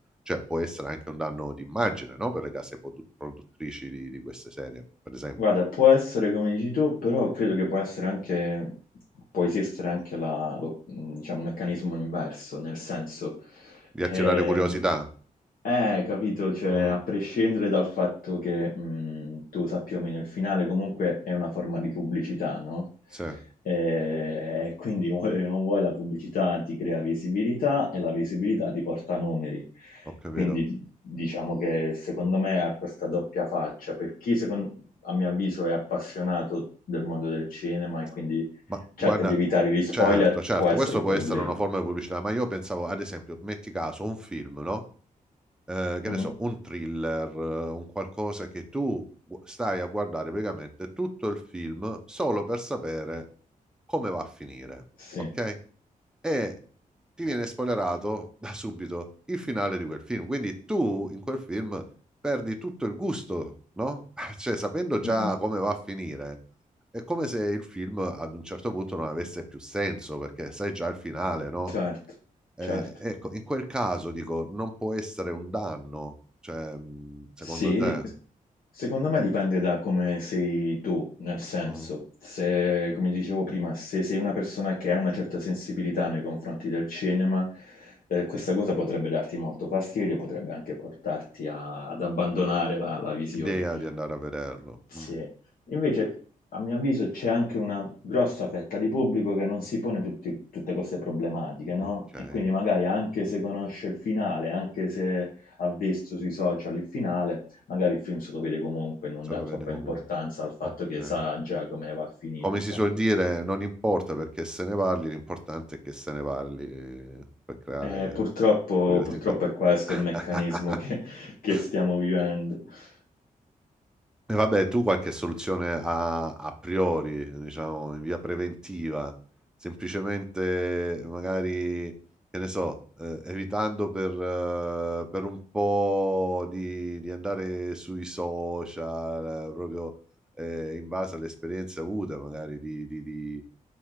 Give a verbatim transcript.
Cioè può essere anche un danno d'immagine, no, per le case produ produttrici di di queste serie, per esempio. Guarda, può essere come dici tu, però credo che può essere anche può esistere anche la lo mhmm, diciamo un meccanismo inverso, nel senso, Di attirare ehm curiosità? eh, capito, cioè a Mh. prescindere dal fatto che, mhmm, tu sappia o meno il finale, comunque è una forma di pubblicità, no, Sì. ehm, e quindi vuoi o non vuoi la pubblicità ti crea visibilità e la visibilità ti porta numeri. Ho capito. Quindi diciamo che secondo me ha questa doppia faccia. Per chi secon a mio avviso è appassionato del mondo del cinema e quindi Ma cerca di guarda evitare gli certo, spoiler, può certo, questo essere può essere una positiva. forma di pubblicità, ma io pensavo ad esempio, metti caso un film, no, ehm, che ne Mh-mh. so, un thriller, un qualcosa che tu gu stai a guardare praticamente tutto il film solo per sapere come va a finire, Sì. okay, e ti viene spoilerato da subito il finale di quel film. Quindi tu in quel film perdi tutto il gusto, no, cioè sapendo già Mh-mh. come va a finire, è come se il film ad un certo punto non avesse più senso, perché sai già il finale, no? Certo, Ehm, certo. ecco, in quel caso dico, non può essere un danno? Cioè, mhmm, secondo Sì, te? s secondo me dipende da come sei tu, nel Mh. senso, se come dicevo prima, se sei una persona che ha una certa sensibilità nei confronti del cinema, ehm, questa cosa potrebbe darti molto fastidio, potrebbe anche portarti a ad abbandonare la la visione. L'idea di andare a vederlo. Mh. Sì. Invece, a mio avviso, c'è anche una grossa fetta di pubblico che non si pone tutti tutte queste problematiche, no, e Okay. quindi magari anche se conosce il finale, anche se ha visto sui social il finale, magari il film se lo vede comunque, non Se dà lo vede troppa comu importanza al fatto che okay. sa già come va a finire, Come si suol sai. dire, non importa perché se ne parli, l'importante è che se ne parli per Eh, creare purtroppo curiosità. purtroppo è questo il meccanismo che che stiamo vivendo. E vabbè, tu qualche soluzione a a priori, diciamo in via preventiva, semplicemente magari, che ne so, ehm, evitando per per un po' di di andare sui social, proprio, ehm, in base alle esperienze avute magari di di di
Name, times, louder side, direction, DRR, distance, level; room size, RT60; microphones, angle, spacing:
voice 1, 0.3-2.9 3.2-5.4 13.9-15.1 16.7-17.0 23.1-23.4 30.2-30.6 38.7-39.3 39.9-44.8 45.7-53.2 53.9-54.8 55.4-55.6 56.2-56.6 57.2-61.8 62.2-66.4 66.9-71.7 72.6-76.1 76.4-78.0 81.7-81.9 93.3-95.2 101.8-102.4 109.3-110.0 111.0-111.2 112.4-117.3 117.7-118.2 118.9-119.0 119.9-120.8 121.5-121.6 124.3-129.1 129.6-131.9 132.3-139.9 140.4-143.4, right 1 dB, 5° right, 5 dB, 0.5 m, -31 dB
voice 2, 5.4-8.7 9.3-13.8 14.1-14.8 15.6-22.8 23.6-30.1 30.3-30.8 31.0-34.7 35.0-38.4 39.0-41.5 46.1-46.3 55.0-55.3 65.2-65.3 71.7-72.0 72.6-72.8 77.4-77.9 78.7-93.6 94.9-95.3 95.7-96.1 96.5-105.3 105.6-107.4 107.7-109.4 109.7-112.5 117.8-122.9, left 3 dB, 80° left, -5 dB, 1.0 m, -28 dB
3.8 x 2.7 x 4.5 m, 0.41 s
wide cardioid pair, 160°, 14 cm